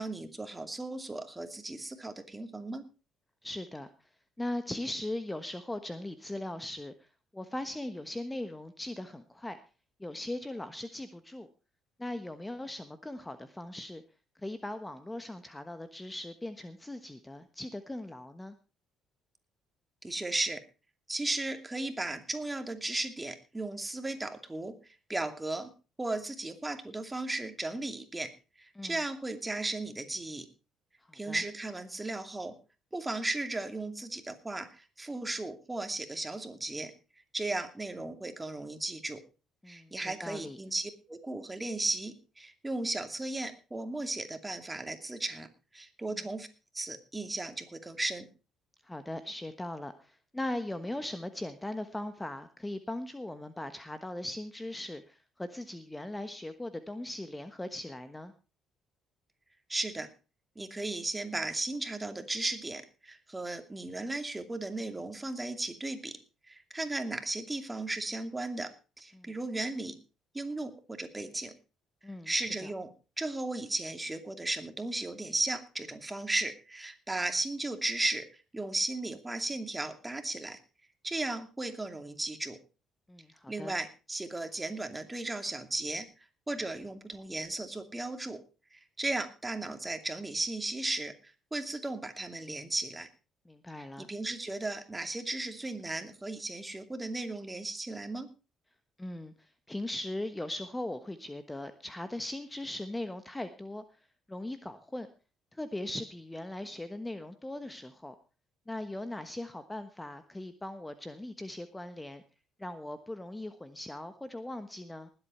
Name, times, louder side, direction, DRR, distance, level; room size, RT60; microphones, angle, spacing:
voice 1, 0.0-2.8 20.0-20.6 21.1-24.7 25.1-25.7 26.0-28.3 28.6-30.5 31.1-32.5 32.9-36.9 37.3-39.2 39.7-45.5 45.7-46.5 46.7-48.3 59.7-60.1 60.6-66.1 66.5-68.7 69.0-70.0 70.3-71.5 72.3-72.9 73.2-78.2 78.5-80.6 81.0-82.6 83.5-86.1 86.5-88.4 88.7-91.1 91.5-93.1 93.8-98.3, right 2 dB, 15° right, 7 dB, 2.5 m, -35 dB
voice 2, 3.4-3.9 4.4-7.1 7.3-9.6 10.0-11.5 12.0-14.0 14.3-18.6 28.7-29.0 31.0-31.4 39.6-40.6 46.1-46.2 48.8-58.3 69.1-69.3 72.0-72.7 83.1-83.7 93.4-94.1 99.0-103.8 104.3-105.1 105.5-108.1 108.7-112.2 112.6-115.1, left 1 dB, 15° left, 10 dB, 1.2 m, -39 dB
20.0 x 8.1 x 4.4 m, 0.33 s
hypercardioid pair, 55°, 0 cm